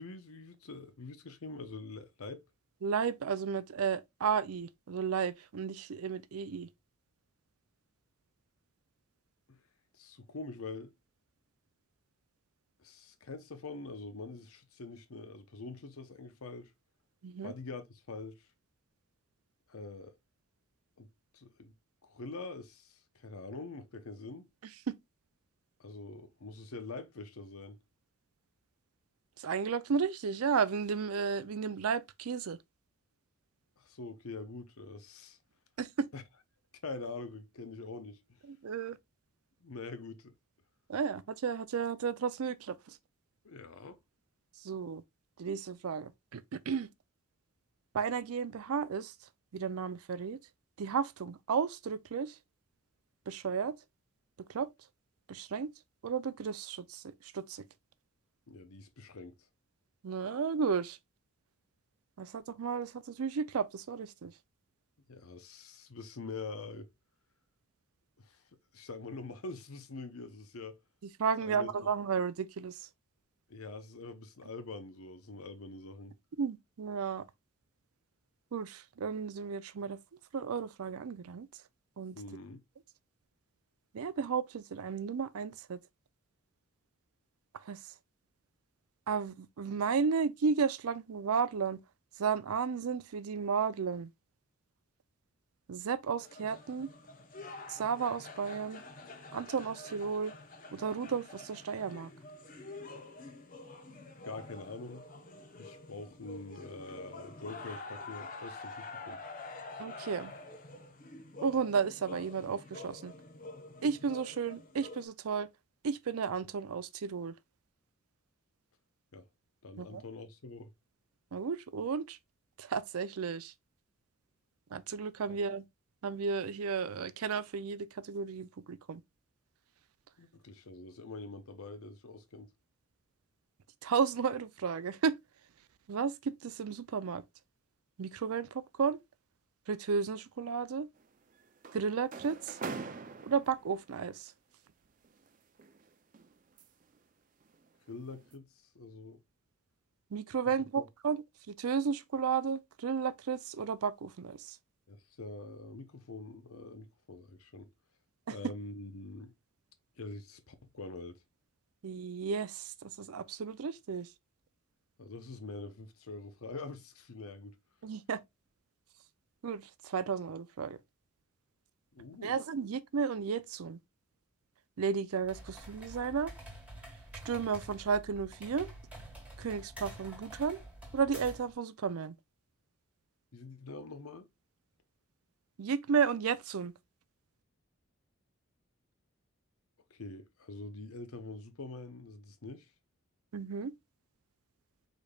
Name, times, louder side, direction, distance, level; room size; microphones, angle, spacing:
voice 1, 0.0-2.4 9.5-9.6 10.0-10.9 12.8-16.7 17.4-18.5 19.7-20.1 21.0-21.1 21.3-21.7 22.0-24.5 25.8-27.8 33.8-35.4 36.1-36.2 36.8-38.4 39.6-40.3 43.4-44.0 58.5-59.4 65.1-66.9 68.2-68.4 68.7-70.8 71.4-71.7 73.5-76.1 82.1-82.6 104.2-105.0 105.5-109.2 119.1-119.2 119.6-120.7 130.2-132.5 147.9-148.4 148.7-149.2 150.8-150.9 154.9-157.7 158.3-159.3 160.0-161.2 165.0-167.6 171.9-172.4 183.3-184.3 189.9-192.7, left 3 dB, 85° left, 0.8 m, -45 dB
voice 2, 2.8-6.7 17.2-17.5 24.9-25.0 29.4-32.6 35.8-36.1 38.5-39.0 40.9-43.0 44.6-45.0 45.4-46.9 47.9-49.1 49.5-50.4 50.8-52.4 53.3-53.8 54.5-54.7 55.3-55.7 56.0-57.6 60.0-61.0 62.2-64.3 71.2-72.9 76.4-77.2 78.5-80.0 80.3-81.5 82.0-82.2 83.9-85.8 87.6-87.8 89.1-91.8 92.2-94.1 95.7-96.9 97.7-98.8 99.3-100.3 100.7-102.1 109.8-110.3 111.4-113.1 113.8-115.5 115.8-117.3 119.8-120.0 121.3-122.2 122.6-123.5 124.7-125.6 126.0-129.0 133.8-135.2 135.9-137.2 138.0-139.0 139.7-140.9 141.7-142.6 143.2-144.3 150.1-154.6 158.3-158.4 161.8-164.1 167.8-168.2 169.4-170.8 172.2-173.8 174.8-176.3 177.2-178.7 179.4-180.6 180.9-182.1 185.6-186.7 193.3-193.7, right 6 dB, 90° right, 0.5 m, -33 dB
sound 1, 96.2-115.1, left 3 dB, 40° left, 0.8 m, -47 dB
sound 2, 141.0-143.9 145.0-147.0 147.4-147.7 148.1-148.3, right 4 dB, 35° right, 0.5 m, -44 dB
sound 3, 175.2-181.5, right 1 dB, 5° right, 1.6 m, -49 dB
5.1 x 4.1 x 2.3 m
head